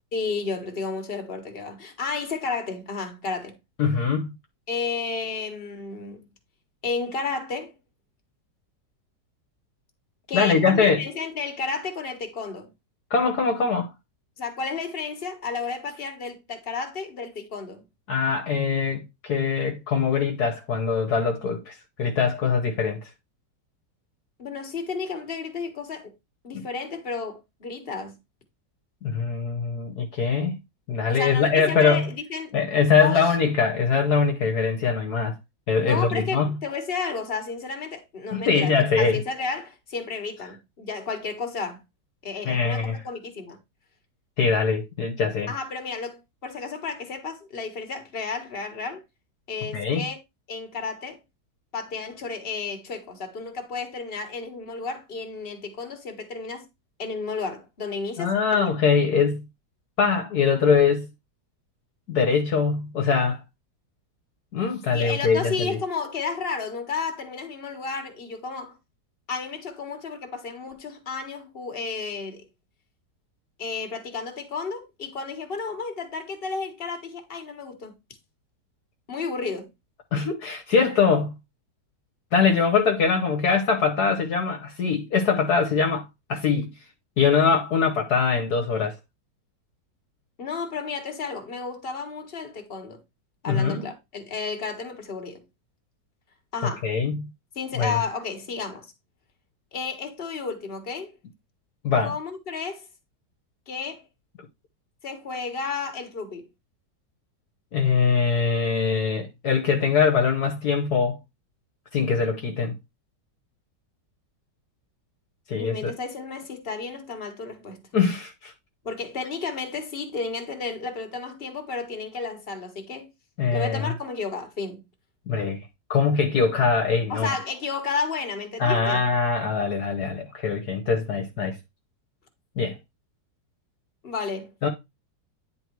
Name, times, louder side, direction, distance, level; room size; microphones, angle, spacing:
voice 1, 0.1-3.6 4.7-6.2 6.8-7.7 10.3-12.7 14.4-17.8 24.4-26.1 26.4-28.2 31.1-32.5 33.0-33.3 35.8-41.8 42.2-43.6 45.5-49.0 49.5-50.2 50.5-51.2 51.7-56.6 57.0-58.7 64.9-68.8 69.3-72.4 73.6-77.9 79.1-79.7 90.4-93.0 93.4-95.4 96.5-96.9 97.5-98.9 99.7-101.1 102.0-102.9 103.7-104.1 105.0-106.4 115.6-117.9 118.8-123.1 123.5-124.8 127.1-129.0 134.0-134.5, left 4 dB, 35° left, 1.6 m, -32 dB
voice 2, 3.8-4.3 10.3-11.0 13.1-13.9 18.1-23.0 26.5-26.6 29.0-30.6 30.9-32.1 32.5-35.3 35.7-36.5 38.3-39.2 42.4-43.0 44.4-45.5 49.7-50.1 58.2-59.4 60.0-61.1 62.1-63.4 64.5-65.8 80.1-81.3 82.3-86.7 87.2-89.0 93.5-93.9 96.8-97.3 97.8-98.0 101.8-102.1 107.7-111.2 111.9-112.7 115.5-115.9 117.9-118.5 123.4-123.9 125.3-127.3 128.6-131.6 132.6-132.8 134.6-134.7, left 5 dB, 65° left, 1.5 m, -22 dB
9.8 x 3.6 x 4.5 m
omnidirectional pair, 1.9 m